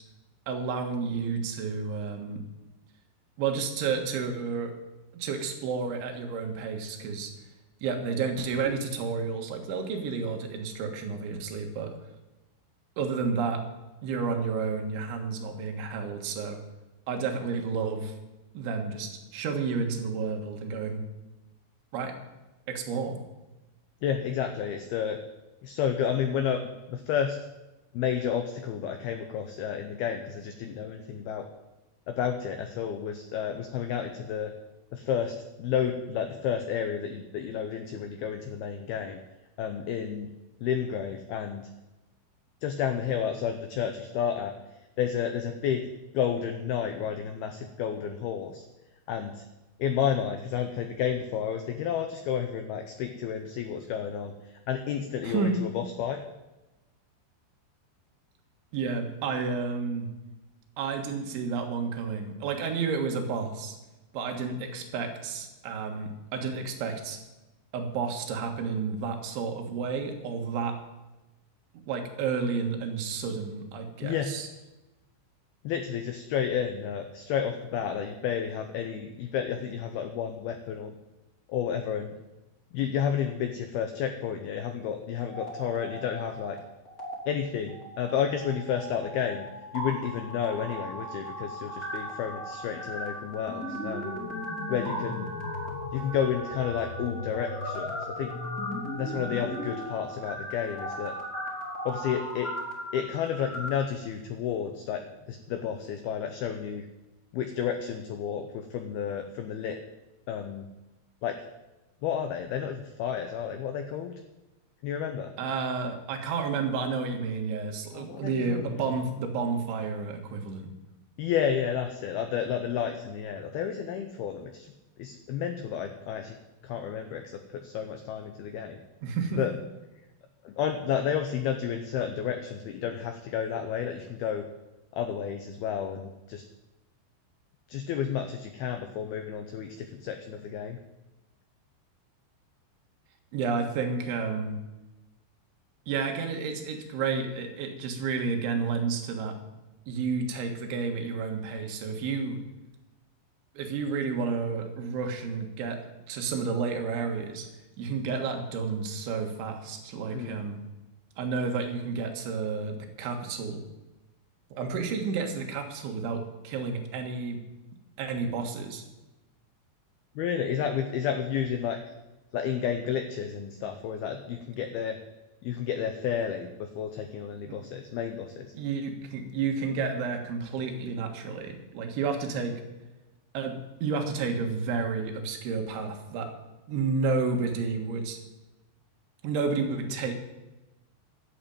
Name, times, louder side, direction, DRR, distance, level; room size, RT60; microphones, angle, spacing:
voice 1, 0.5-2.4 3.4-4.7 5.1-7.3 7.8-11.9 13.0-13.6 14.0-16.6 17.1-18.1 18.6-21.0 21.9-22.2 22.7-23.2 55.2-55.6 58.7-60.1 60.8-63.8 64.1-67.2 67.7-70.8 71.9-74.5 115.4-120.7 129.0-129.4 143.3-144.6 145.9-149.4 149.9-152.4 153.6-155.8 156.1-157.5 157.8-160.6 161.2-163.6 164.6-167.4 168.0-168.8 177.5-177.6 178.5-182.6 183.3-186.3 186.7-188.2 189.2-190.1, right 5 dB, 75° right, 3 dB, 3.9 m, -31 dB
voice 2, 24.0-25.2 25.6-26.6 26.9-27.4 27.9-31.5 32.1-34.5 34.9-39.2 39.6-40.3 40.6-41.7 42.6-44.5 45.0-45.9 46.1-48.6 49.1-49.4 49.8-56.2 74.0-74.3 75.6-81.0 81.5-82.1 82.7-86.6 87.3-89.4 89.7-94.2 94.7-95.3 95.9-98.3 99.0-101.1 101.9-102.5 102.9-106.9 107.3-109.8 110.3-110.7 111.2-111.4 112.0-114.1 114.8-115.3 117.9-118.7 121.2-124.7 125.0-126.4 126.6-128.8 129.4-129.5 130.4-134.5 134.9-136.4 137.7-140.8 160.1-160.4 170.2-171.8 172.3-175.0 175.4-178.5, left 8 dB, 85° left, 6 dB, 2.2 m, -31 dB
sound 1, 85.2-86.6 86.9-87.1 87.7-103.7, equal, 25° left, 2.2 m, -37 dB
11.5 x 8.1 x 8.9 m, 1.0 s
omnidirectional pair, 5.6 m